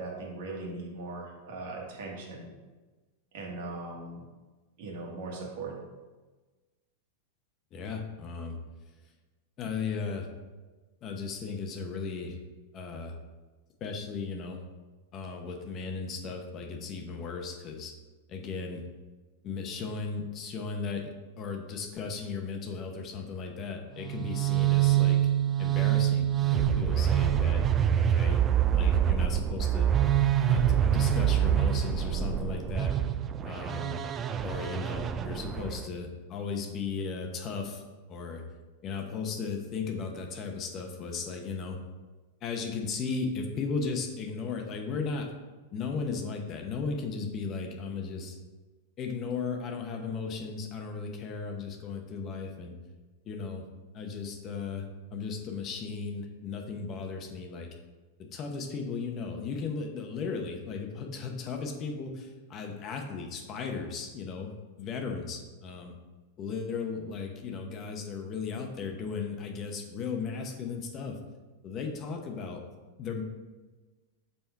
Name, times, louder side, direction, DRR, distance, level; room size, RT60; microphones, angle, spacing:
voice 1, 0.0-2.5 3.3-4.2 4.8-5.8, right 3 dB, 65° right, -1 dB, 1.7 m, -39 dB
voice 2, 7.7-8.6 9.6-10.3 11.0-12.4 12.7-13.2 13.8-14.6 15.1-17.9 18.3-18.8 19.4-21.1 21.4-25.2 25.6-27.6 27.9-28.4 28.7-29.9 30.5-32.9 33.4-33.9 34.4-37.8 38.1-38.4 38.8-41.8 42.4-45.3 45.7-48.4 49.0-52.7 53.2-53.6 53.9-54.8 55.1-57.7 58.2-64.5 64.8-65.9 66.4-71.2 71.6-72.6 73.0-73.2, left 5 dB, 35° left, 3 dB, 0.9 m, -36 dB
sound 1, 24.0-35.9, right 10 dB, 30° right, 0.3 m, -26 dB
5.6 x 4.3 x 4.6 m, 1.3 s
hypercardioid pair, 110°, 0 cm